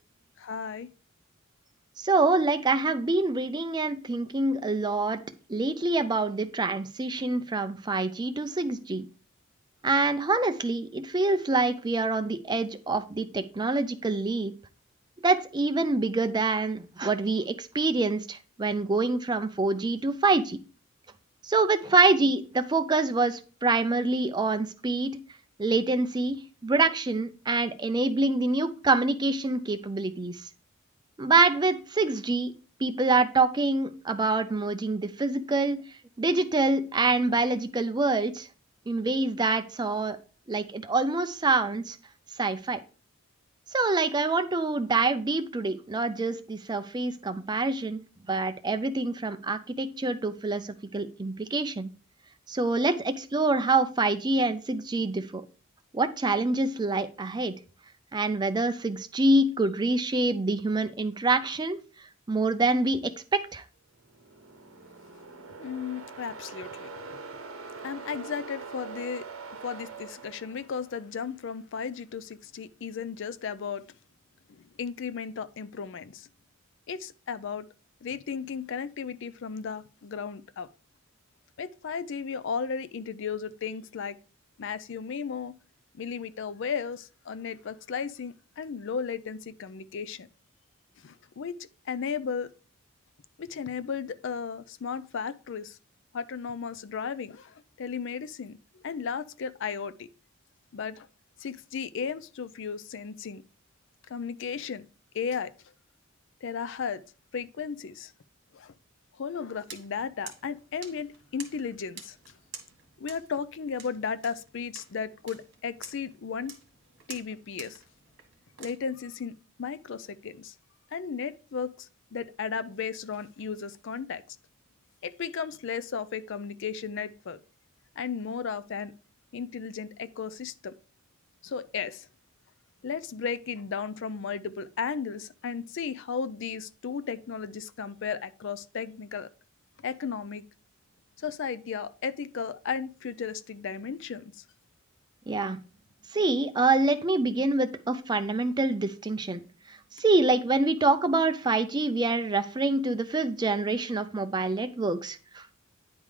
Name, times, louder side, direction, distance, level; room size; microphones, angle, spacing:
voice 1, 0.4-0.9 65.6-66.9 67.8-69.3 69.6-73.8 74.6-76.3 76.9-77.7 78.0-80.7 81.6-84.2 84.6-85.5 86.0-90.3 91.0-91.6 91.9-92.5 93.4-95.8 96.1-98.6 98.8-100.1 100.7-101.1 101.4-103.4 104.1-104.9 105.1-105.5 106.4-107.0 107.3-108.1 108.5-108.7 109.2-112.2 113.0-116.5 117.1-117.8 118.6-120.5 120.9-124.2 125.0-127.4 128.0-128.9 129.3-130.7 131.4-132.1 132.8-139.3 139.8-140.4 141.2-144.2, left 6 dB, 60° left, 0.4 m, -35 dB
voice 2, 2.0-5.2 5.5-9.0 9.8-14.5 15.2-20.6 21.4-25.2 25.6-30.4 31.2-32.5 32.8-35.8 36.2-38.5 38.9-40.2 40.5-42.0 42.4-42.8 43.7-48.0 48.3-51.9 52.5-55.4 55.9-57.5 58.1-61.8 62.3-63.6 145.3-145.6 146.1-149.4 149.7-155.6, right 3 dB, 20° right, 0.5 m, -26 dB
sound 1, 64.0-71.0, right 4 dB, 80° right, 0.9 m, -43 dB
Blind person walking with White Cane, 109.7-118.7, right 6 dB, 55° right, 1.6 m, -49 dB
9.6 x 3.6 x 4.8 m
head